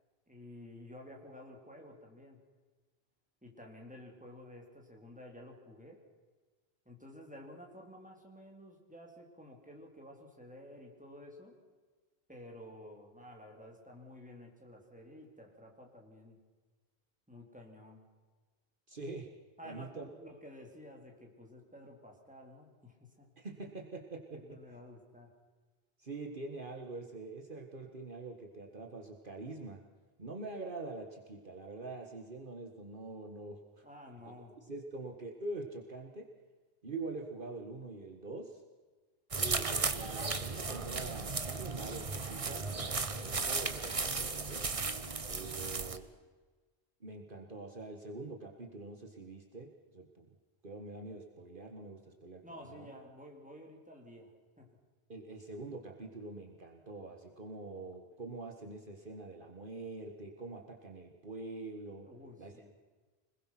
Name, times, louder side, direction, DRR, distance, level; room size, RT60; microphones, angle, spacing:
voice 1, 0.3-2.4 3.4-6.0 6.9-11.5 12.3-16.4 17.3-18.0 19.6-23.3 24.3-25.3 33.8-34.6 52.4-54.7 62.0-62.7, left 1 dB, 5° right, 0 dB, 3.9 m, -52 dB
voice 2, 18.9-19.3 19.6-20.1 23.4-24.8 26.0-29.8 30.2-33.9 34.2-34.3 34.7-36.3 36.8-38.6 39.4-44.7 45.3-46.1 47.0-50.3 50.6-52.9 55.1-62.1 62.4-62.5, right 3 dB, 55° right, 2 dB, 1.8 m, -45 dB
sound 1, 39.3-46.0, right 4 dB, 35° right, 1.1 m, -35 dB
26.0 x 20.5 x 6.0 m, 1.4 s
omnidirectional pair, 1.1 m